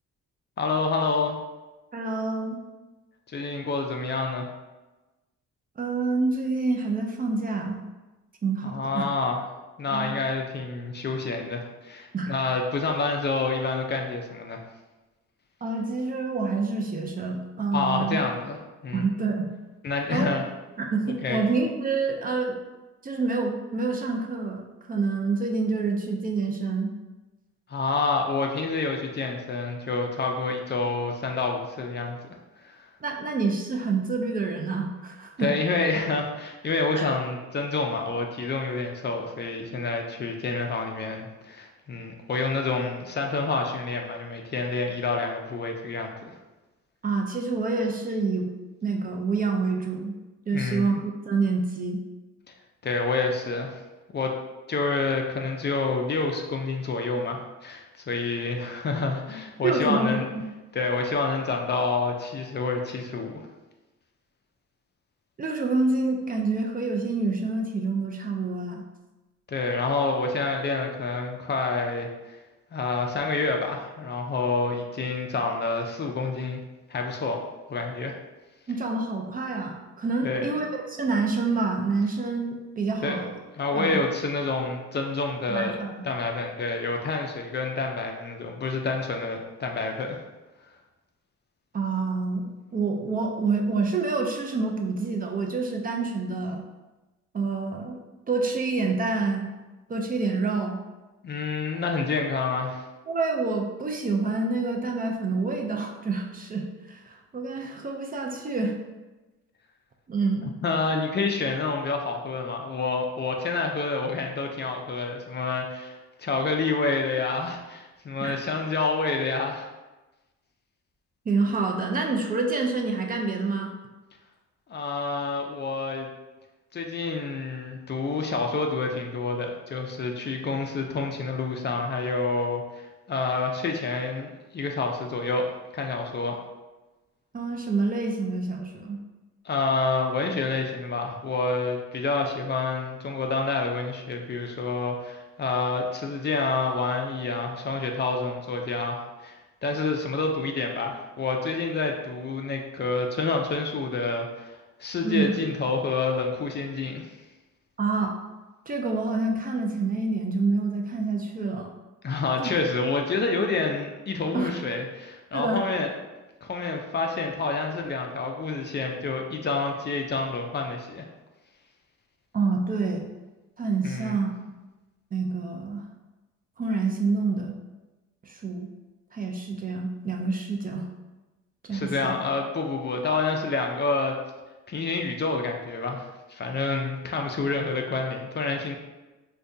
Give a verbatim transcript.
h e l l o h e l l o Hello，最近过得怎么样呢？嗯，最近还在放假，挺好的。啊，那应嗯，该挺休闲的。那不上班的时候一般都干些什么呢？呃，其实我还是学生，啊，这嗯，样子，嗯，对，那 然后我 OK，平时呃就是没有没有上课，可能最近就是去健健身。啊，我平时有去健身，就差不多一周三到五次的样子。那那你是很自律的人啊？对，因为因为我想增重嘛，我体重有点瘦，所以现在去健身房里面，嗯，我用那种三分化训练嘛，就每天练一到两个部位这个样子。啊，其实我也是以那个无氧为主，就希望嗯。增点肌。对，我也是，我就是可能只有六十公斤左右嘛，所以我希六十望能，公斤，对，我希望能长到七十或者七十五。六十公斤，感觉和有些女生的体重都差不多了。对，然后我现在练了可能快啊、三个月吧，然后已经长了四五公斤，还不错，我感觉。你长得好快啊！可能因对为是男生吧，男生比较对，好然后我也有吃那种增重的蛋白粉。蛋白粉，对，有碳水跟蛋白的那种，不是单纯的蛋白粉。啊、我我我我是没有吃什么补剂的，我就是单纯的呃多吃一点蛋，多吃一点肉，嗯，那很健康啊。因为我不喜欢那个蛋白粉的味道，主要是我感觉喝不下去。嗯。呃，你可以选那种比较好喝的嘛。我我现在喝的我感觉都挺好喝的，什么巧克力味的呀，什么香蕉味的呀。挺好的。那你除了健身，你还干别的吗？啊、我最近读小说读的挺多的，就是去公司通勤的路上，还有呃睡前一个小时左右看小说。嗯，什么类型的小说？呃，文学类型的吧，我比较喜欢中国当代的文学，比如说呃迟子建啊、王安忆啊、双雪涛这种作家，但是什么都读一点吧。我最近在读那个村上春树的《世界嗯。尽头》和《冷酷仙境》。啊，这个我好像看了前面一点就没有再看下去了。啊，这确实，我觉得有点一头雾水，然后后是的，面后面发现它好像是两条故事线，就一章接一章轮换的写。哦，对，它很嗯。像那个《怦然心动》的书，它也是这样，两个视角这样是这样，写的。呃，不不不，它好像是两个平行宇宙的感觉吧，反正看不出任何的关联。突然心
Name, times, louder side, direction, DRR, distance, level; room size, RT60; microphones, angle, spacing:
voice 1, 0.6-1.4 3.3-4.5 8.6-9.4 9.8-14.6 17.7-18.6 18.8-19.0 19.8-20.4 21.2-21.4 27.7-32.2 32.6-32.9 35.4-46.3 50.5-50.9 52.8-53.8 54.1-54.3 54.7-60.2 60.7-63.4 69.5-72.1 72.7-76.6 76.9-77.4 77.7-78.1 80.2-80.5 83.0-83.3 83.6-85.8 86.0-90.2 101.2-102.9 110.4-115.9 116.2-119.7 124.7-126.1 126.7-136.4 139.4-149.4 149.6-154.5 154.8-157.0 162.0-165.9 166.4-171.1 173.8-174.2 181.7-184.2 184.7-188.7, left 3 dB, 35° left, 3 dB, 0.4 m, -28 dB
voice 2, 1.9-2.6 5.8-7.8 8.4-9.0 9.9-10.1 12.1-12.3 15.6-18.2 18.9-19.5 20.1-20.3 20.8-22.6 23.0-26.9 33.0-35.5 36.9-37.1 47.0-48.5 48.8-50.2 50.5-52.0 59.6-60.4 65.4-68.9 78.7-83.3 83.7-84.0 85.5-86.0 91.7-92.5 92.7-96.6 97.3-98.0 98.3-99.5 99.9-100.8 103.1-108.7 110.1-110.5 118.2-118.4 121.3-123.7 137.3-139.0 155.0-155.3 157.8-158.2 158.7-161.7 162.4-162.5 164.3-164.5 165.3-165.6 172.3-173.1 173.6-174.3 175.1-175.9 176.6-177.6 178.2-178.7 179.1-180.9 181.6-182.2, right 3 dB, 30° right, 2 dB, 0.4 m, -27 dB
4.6 x 2.2 x 2.6 m, 1.1 s
cardioid pair, 90°, 30 cm